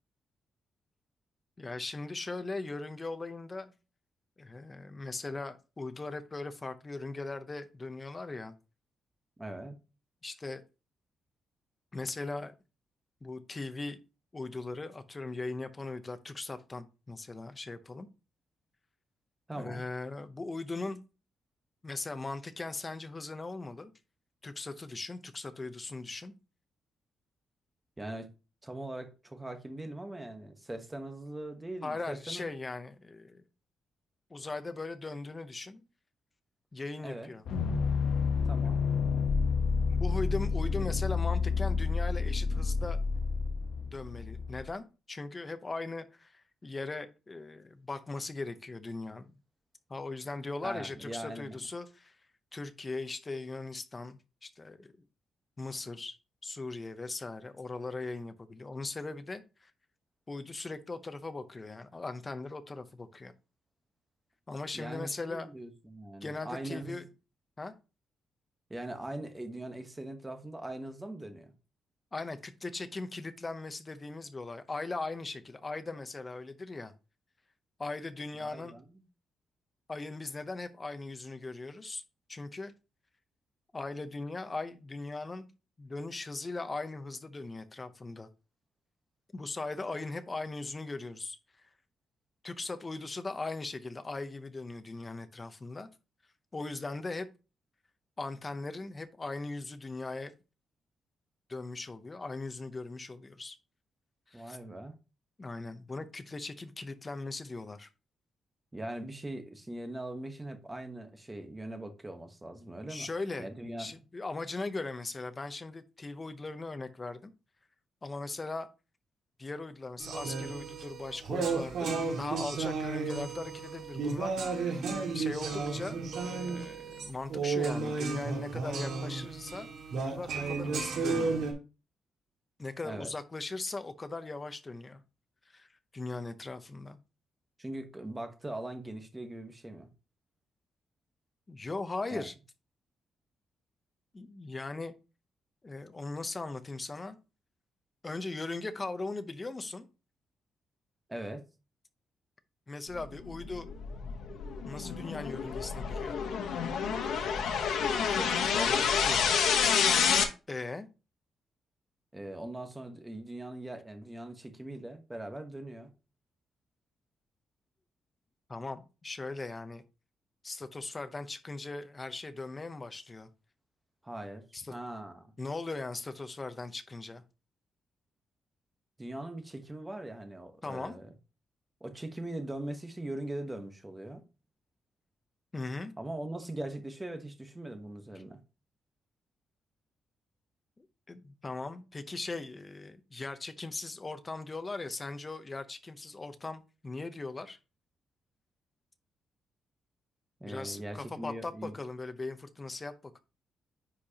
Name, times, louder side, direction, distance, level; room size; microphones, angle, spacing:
voice 1, 1.6-3.7 4.4-8.5 10.2-10.6 11.9-12.5 13.2-14.0 14.3-18.1 19.6-21.0 21.8-23.9 24.4-26.3 31.8-33.4 34.3-35.8 36.7-37.4 39.9-43.0 43.9-49.3 49.9-52.1 52.5-54.9 55.6-56.2 56.4-59.7 60.3-63.3 64.5-65.5 66.2-67.0 67.6-67.7 72.1-76.9 77.8-78.8 79.9-82.0 82.3-82.7 83.7-85.5 85.8-88.3 89.3-91.4 92.4-95.9 96.5-97.3 98.2-100.3 101.5-103.6 104.3-104.6 105.4-107.9 112.9-113.5 113.8-117.3 118.0-118.7 119.4-124.9 125.1-131.4 132.6-135.0 135.5-135.7 135.9-137.0 141.5-142.3 144.1-144.9 145.6-147.2 148.0-149.9 152.7-153.7 154.7-156.2 160.5-160.9 168.5-169.8 170.4-173.3 174.5-174.7 175.4-177.2 180.6-181.0 185.5-185.9 190.8-197.6 200.5-203.2, left 3 dB, 20° left, 0.7 m, -39 dB
voice 2, 9.4-9.7 19.5-19.8 28.0-28.3 28.6-32.4 37.0-37.3 38.4-38.8 50.6-51.6 64.7-67.1 68.7-71.5 78.4-79.0 104.3-104.9 108.7-113.1 113.4-114.0 132.8-133.1 137.6-139.9 142.1-142.3 151.1-151.4 158.1-159.4 162.1-165.9 174.0-174.4 174.7-175.3 179.0-181.1 181.8-184.2 186.0-188.4 200.4-201.8, right 1 dB, 10° right, 1.1 m, -41 dB
sound 1, 37.5-44.7, left 5 dB, 70° left, 1.0 m, -29 dB
sound 2, 120.0-131.5, right 4 dB, 75° right, 2.0 m, -33 dB
sound 3, 153.3-160.2, left 7 dB, 90° left, 1.1 m, -28 dB
9.8 x 4.4 x 2.9 m
wide cardioid pair, 155°, 0 cm